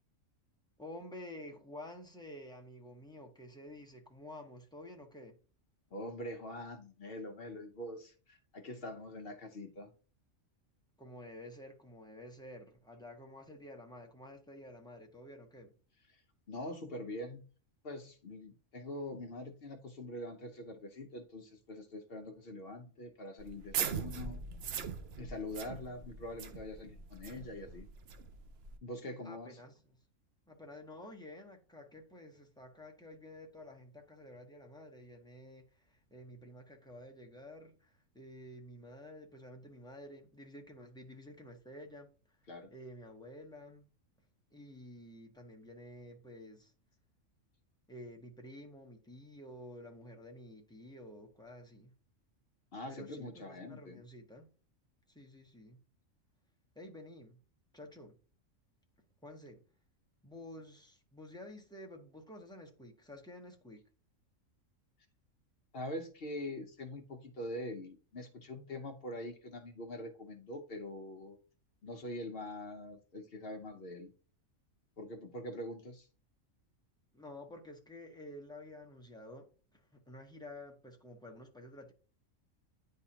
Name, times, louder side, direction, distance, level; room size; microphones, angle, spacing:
voice 1, 0.8-5.4 11.0-15.7 29.2-30.0 30.5-42.4 42.7-43.9 44.5-46.7 47.9-51.9 52.9-54.5 55.1-55.8 56.7-57.4 57.7-58.2 59.2-59.6 60.2-63.8 77.1-81.9, left 1 dB, 5° left, 0.7 m, -51 dB
voice 2, 5.9-9.9 16.1-16.2 16.5-17.4 17.8-24.4 25.2-27.9 28.8-29.6 42.5-42.7 52.7-54.0 65.7-71.4 71.8-74.1 75.0-76.1, left 1 dB, 50° left, 0.9 m, -44 dB
sound 1, 23.4-28.8, right 7 dB, 60° right, 0.8 m, -41 dB
9.8 x 3.5 x 2.8 m
omnidirectional pair, 1.4 m